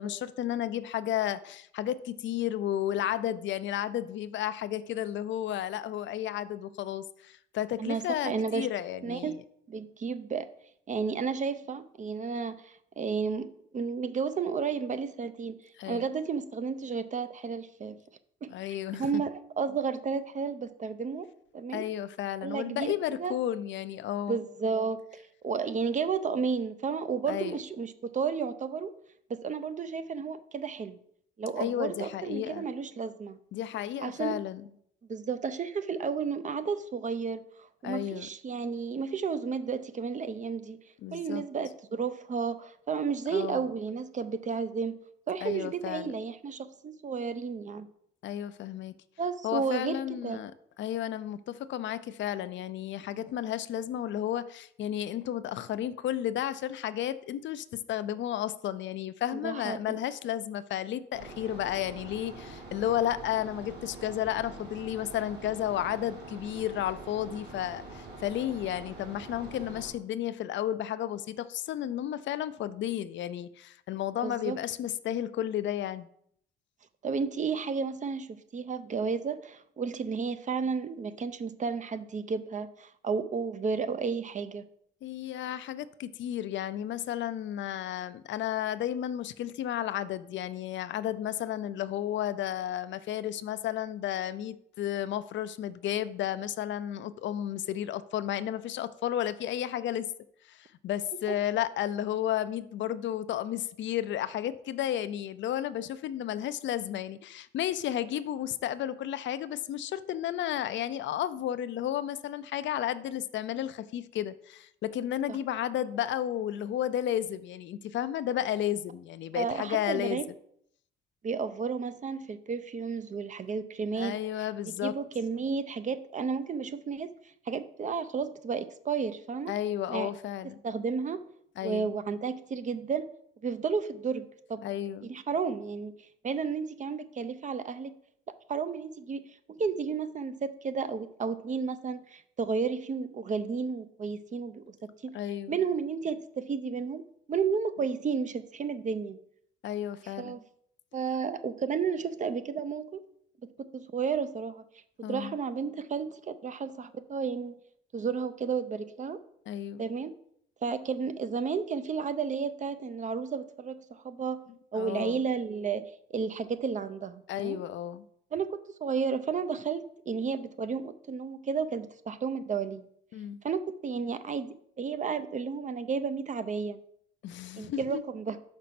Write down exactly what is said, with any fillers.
مش شرط إن أنا أجيب حاجة حاجات كتير و والعدد يعني العدد بيبقى حاجة كده اللي هو لأ، هو أي عدد وخلاص، أنا صح، فتكلفة أنا كتيرة باشوف ناس يعني. بتجيب، يعني أنا شايفة، يعني أنا يعني من- متجوزة من قريب بقالي سنتين. أنا لغاية أيوه، دلوقتي ما استخدمتش غير تلات حلل في في- أيوه. هما أصغر تلات حلل بستخدمهم، تمام. أيوه فعلًا، حلة والباقي كبيرة كده، مركون يعني آه، بالظبط. و- يعني جايبة طقمين، فاهمة، وبرضه أيوه، مش مش كتار يعتبروا. بس أنا برضه شايفة إن هو كده حلو. لو أيوه دي أفورت أكتر من كده حقيقة، ملوش لازمة. دي حقيقة عشان فعلًا، بالظبط، عشان احنا في الاول بنبقى عدد صغير، أيوه، ومفيش يعني مفيش عزومات دلوقتي كمان الايام دي. كل الناس بالضبط، بقت ظروفها، فمش زي الاول. آه، يعني الناس كانت بتعزم، واحنا مش أيوه بيت عيلة، فعلًا. يعني احنا شخصين صغيرين يعني. أيوه فاهماكِ. بس هو وغير فعلًا كده. أيوه أنا متّفقة معاكِ فعلًا، يعني حاجات ما لهاش لازمة واللي هو يعني أنتم متأخّرين كل ده عشان حاجات أنتم مش تستخدموها أصلًا، يعني فاهمة ده ما ما حقيقي. لهاش لازمة، فليه التأخير بقى، يعني ليه اللي هو لأ أنا ما جبتش كذا، لأ أنا فاضل لي مثلًا كذا وعدد كبير على الفاضي، ف فليه يعني؟ طب ما إحنا ممكن نمشّي الدنيا في الأول بحاجة بسيطة، خصوصًا إن هُم فعلًا فردين، يعني الموضوع ما بيبقاش بالظبط. مستاهل كل ده يعني. طب انتي ايه حاجة مثلا شفتيها في جوازة قلتي ان هي فعلا ما كانش مستاهل ان حد يجيبها، او اوفر او اي حاجة؟ هي حاجات كتير يعني مثلا آه، انا دايما مشكلتي مع العدد يعني عدد مثلا اللي هو ده مفارش مثلا ده مية مفرش متجاب ده مثلا اطقم سرير اطفال مع ان مفيش اطفال ولا في اي حاجة لسه بس آه، لا اللي هو مية برضو طقم سرير حاجات كده يعني اللي هو انا بشوف ان ملهاش لازمة يعني ماشي هجيبه مستقبل وكل حاجة بس مش شرط ان انا يعني اافور اللي هو مثلا حاجة على قد الاستعمال الخفيف كده لكن ان انا اجيب صح. عدد بقى واللي هو ده لازم يعني انت فاهمة ده بقى لازم يعني بقت آه، حاجة حتى لازم البنات بيأفوروا مثلا في البرفيومز والحاجات والكريمات. ايوه بيجيبوا بالظبط كمية حاجات. أنا ممكن بشوف ناس حاجات بتبقى خلاص بتبقى اكسباير، فاهمة، ايوه ما اه يعرفش فعلا تستخدمها. و... ايوه وعندها كتير جدا، وبيفضلوا في الدرج. طب ايوه يعني حرام يعني. بعيدا ان انت كمان بتكلفي على اهلك، لا حرام ان انت تجيبي. ممكن تجيبي مثلا ست كده او او اتنين مثلا، تغيري فيهم، يبقوا غاليين وكويسين وبيبقوا ثابتين. ايوه منهم ان انت هتستفيدي منهم، منهم ان هم كويسين مش هتزحمي الدنيا. ايوه ف... فعلا ف... وكمان انا شفت قبل كده موقف، بس كنت صغيره صراحه. كنت اه رايحه مع بنت خالتي، كانت رايحه لصاحبتها يعني تزورها وكده وتبارك لها، ايوه تمام. فكان زمان كان في العاده اللي هي بتاعت ان العروسه بتفرج صحابها او اه العيله ال- الحاجات اللي عندها، تمام. ايوه اه فانا كنت صغيره، فانا دخلت يعني هي بتوريهم اوضه النوم وكده، وكانت بتفتح لهم الدواليب. أمم. فانا كنت يعني عادي، هي بقى بتقول لهم انا جايبه مية عبايه. يعني ايه الرقم ده؟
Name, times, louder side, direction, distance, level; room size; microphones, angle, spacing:
voice 1, 0.0-9.4 15.8-16.1 18.5-19.2 21.7-24.4 27.3-27.6 31.6-32.6 33.5-34.6 37.8-38.3 41.0-41.4 43.3-43.6 45.4-46.1 48.2-48.9 49.4-50.5 50.8-76.1 85.0-100.1 100.5-120.2 124.0-124.9 129.5-130.6 131.6-132.0 134.6-135.1 145.1-145.6 149.6-150.4 155.0-155.3 159.5-159.8 164.8-165.2 167.3-168.0 173.1-173.4 177.2-178.0, left 11 dB, 70° left, 0.5 m, -33 dB
voice 2, 7.8-8.7 9.0-9.3 9.7-10.5 10.9-15.6 15.9-18.0 18.4-18.5 19.0-21.8 22.4-23.3 24.3-28.9 29.3-31.0 31.4-33.4 34.0-34.4 35.1-40.8 41.1-45.0 45.3-47.9 49.2-50.4 59.4-59.8 74.2-74.6 77.0-84.7 115.3-115.4 119.3-120.3 121.2-124.1 124.8-127.1 127.5-129.5 129.9-130.1 130.6-131.2 131.6-133.1 133.4-134.2 134.5-134.7 135.0-135.9 136.2-137.9 138.5-144.8 145.0-145.2 145.5-149.2 150.2-150.4 150.9-153.0 153.4-154.6 155.1-157.6 157.9-159.2 159.8-160.1 160.6-164.4 164.7-167.6 168.3-172.9 173.4-176.8 177.6-178.4, right 5 dB, 40° right, 0.6 m, -32 dB
sound 1, 61.1-69.9, right 2 dB, 60° right, 3.2 m, -45 dB
5.3 x 5.1 x 5.9 m
cardioid pair, 90°, 20 cm